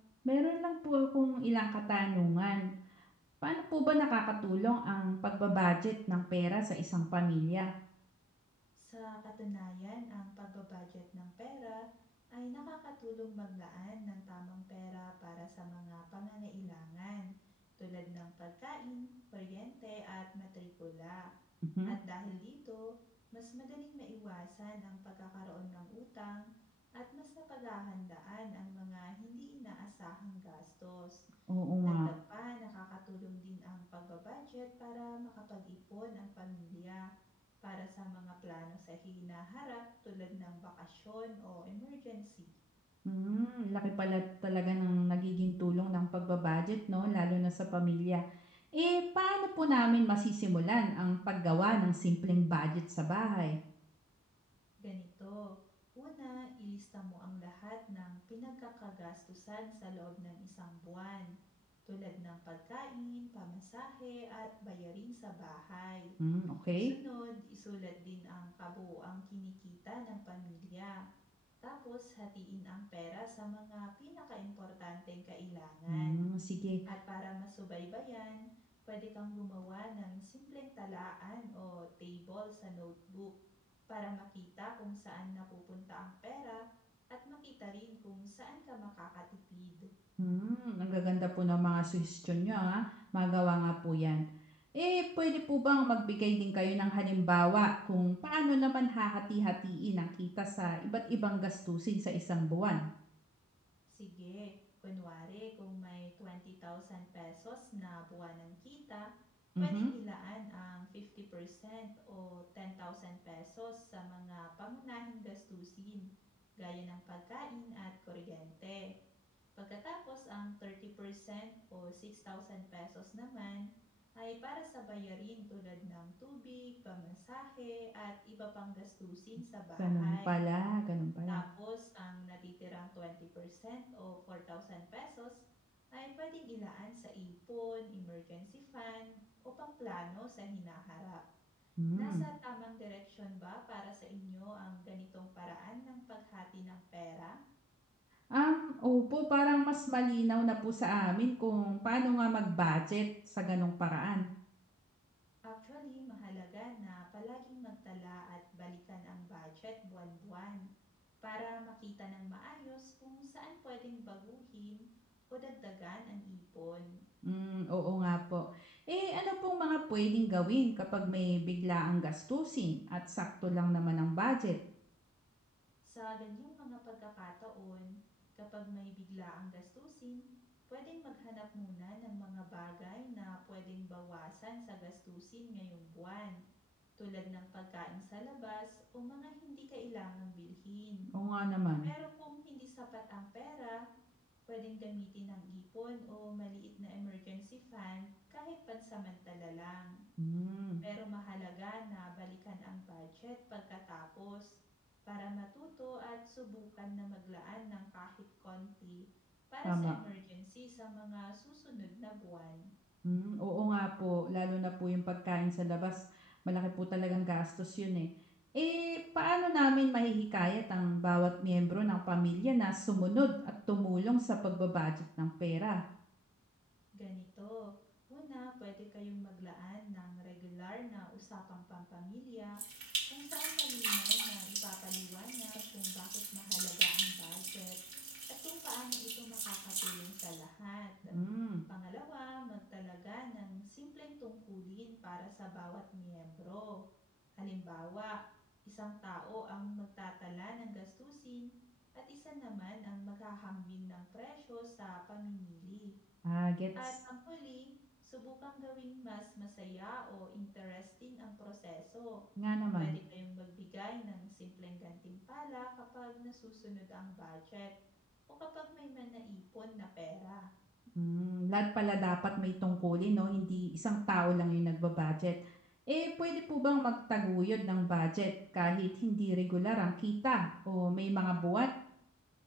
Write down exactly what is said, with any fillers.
Meron lang po akong ilang katanungan. Paano po ba nakakatulong ang pagbabudget ng pera sa isang pamilya? Sa katunayan, ang pagbabudget ng pera ay nakakatulong maglaan ng tamang pera para sa mga pangangailangan tulad ng pagkain, kuryente at matrikula. Mhm. At dahil dito, mas madaling maiwasan ang pagkakaroon ng utang at mas napaghahandaan ang mga hindi inaasahang gastos. Oo nga. Dagdag pa, nakakatulong din ang pagbabudget para makapag-ipon ang pamilya para sa mga plano sa hinaharap tulad ng bakasyon o emergency. Hmm, laki pala talaga ng nagiging tulong ng pagbabudget, no? Lalo na sa pamilya. Eh, paano po namin masisimulan ang paggawa ng simpleng budget sa bahay? Ganito, una, ilista mo ang lahat ng pinagkakagastusan sa loob ng isang buwan, tulad ng pagkain, pamasahe at bayarin sa bahay. Hmm, okay. Sunod, isulat din ang kabuuang kinikita ng pamilya. Tapos, hatiin ang pera sa mga pinakaimportanteng kailangan. Hmm, sige. At para masubaybayan, pwede kang gumawa ng simpleng talaan o table sa notebook para makita kung saan napupunta ang pera at makita rin kung saan ka makakatipid. Hmm, ang gaganda po ng mga suggestion nyo, ha? Magawa nga po yan. Eh, pwede po bang magbigay din kayo ng halimbawa kung paano naman hahati-hatiin ang kita sa iba't ibang gastusin sa isang buwan? Sige, kunwari kung may twenty thousand pesos na buwan ng kita, pwedeng Mhm. ilaan ang fifty percent o ten thousand pesos sa mga pangunahing gastusin, gaya ng pagkain at kuryente. Pagkatapos ang thirty percent o six thousand pesos naman ay para sa bayarin tulad ng tubig, pamasahe at iba pang gastusin sa Ganun bahay. pala, ganun pala. Tapos, ang natitirang twenty percent o four thousand pesos ay pwedeng ilaan sa ipon, emergency fund, o pangplano sa hinaharap. Hmm. Nasa tamang direksyon ba para sa inyo ang ganitong paraan ng paghati ng pera? Um, opo, parang mas malinaw na po sa amin kung paano nga mag-budget sa ganong paraan. Actually, mahalaga na palaging magtala at balikan ang budget buwan-buwan para makita ng maayos kung saan pwedeng baguhin o dagdagan ang ipon. Hmm, oo nga po. Eh, ano pong mga pwedeng gawin kapag may biglaang gastusin at sakto lang naman ang budget? Sa ganyang mga pagkakataon, kapag may bigla ang gastusin, pwedeng maghanap muna ng mga bagay na pwedeng bawasan sa gastusin ngayong buwan, tulad ng pagkain sa labas o mga hindi kailangang bilhin. Oo nga naman. Pero kung hindi sapat ang pera, pwedeng gamitin ng ipon o maliit na emergency fund kahit pansamantala lang. Hmm. Pero mahalaga na balikan ang budget pagkatapos para matuto at subukan na maglaan ng kahit konti para sa Tama. emergency sa mga susunod na buwan. Hmm, oo nga po, lalo na po yung pagkain sa labas, malaki po talagang gastos yun eh. Eh, paano namin mahihikayat ang bawat miyembro ng pamilya na sumunod at tumulong sa pagbabudget ng pera? Ganito, una, pwede kayong maglaan ng regular na usapang pampamilya kung saan malinaw na ipapaliwanag kung bakit mahalaga ang budget at kung paano ito makakatulong sa lahat. Hmm, Pangalawa, magtalaga ng simpleng tungkulin para sa bawat miyembro. Halimbawa, isang tao ang magtatala ng gastusin at isa naman ang maghahambing ng presyo sa pamimili. ah, At gets. ang huli, subukang gawing mas masaya o interesting ang proseso. Nga naman. Pwede kayong magbigay ng simpleng gantimpala kapag nasusunod ang budget o kapag may manaipon na pera. Hmm, lahat pala dapat may tungkulin, no? Hindi isang tao lang yung nagbabudget. Eh, pwede po bang magtaguyod ng budget kahit hindi regular ang kita o may mga buwan?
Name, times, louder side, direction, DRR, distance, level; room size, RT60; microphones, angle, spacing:
voice 1, 0.2-3.0 3.4-7.8 21.8-21.9 31.5-32.1 43.0-53.6 66.2-66.9 75.9-76.8 90.2-94.3 94.7-102.9 109.6-109.9 129.8-131.4 141.8-142.2 148.3-154.3 167.2-174.6 191.1-191.9 200.2-200.8 209.6-209.9 213.0-218.1 218.5-225.8 241.1-241.6 256.2-256.7 262.4-262.9 271.0-275.6 275.9-281.7, right 1 dB, 20° right, 1 dB, 0.6 m, -33 dB
voice 2, 8.8-11.9 12.3-17.4 17.8-21.3 21.8-23.0 23.3-26.5 26.9-31.2 31.8-37.1 37.6-42.5 54.8-55.6 55.9-61.4 61.9-66.1 66.8-71.1 71.6-76.3 76.8-78.5 78.9-83.3 83.9-86.7 87.1-89.9 103.9-104.6 104.8-109.1 109.6-116.1 116.6-118.9 119.6-123.7 124.1-130.4 131.3-135.4 135.9-141.2 141.9-147.4 155.4-160.7 161.2-164.9 165.3-167.0 175.8-178.0 178.4-180.3 180.7-186.4 187.0-191.1 191.8-193.9 194.5-200.0 200.8-204.6 205.0-209.1 209.5-212.7 226.9-227.8 228.1-232.6 233.1-237.8 238.3-241.2 241.7-246.9 247.3-248.2 248.6-251.5 251.9-255.9 256.7-257.7 258.0-262.2 262.8-267.7 268.4-270.5, left 1 dB, 10° left, -3 dB, 3.8 m, -50 dB
sound 1, 232.6-240.4, right 3 dB, 65° right, 2.0 m, -39 dB
14.0 x 6.2 x 2.3 m, 0.66 s
head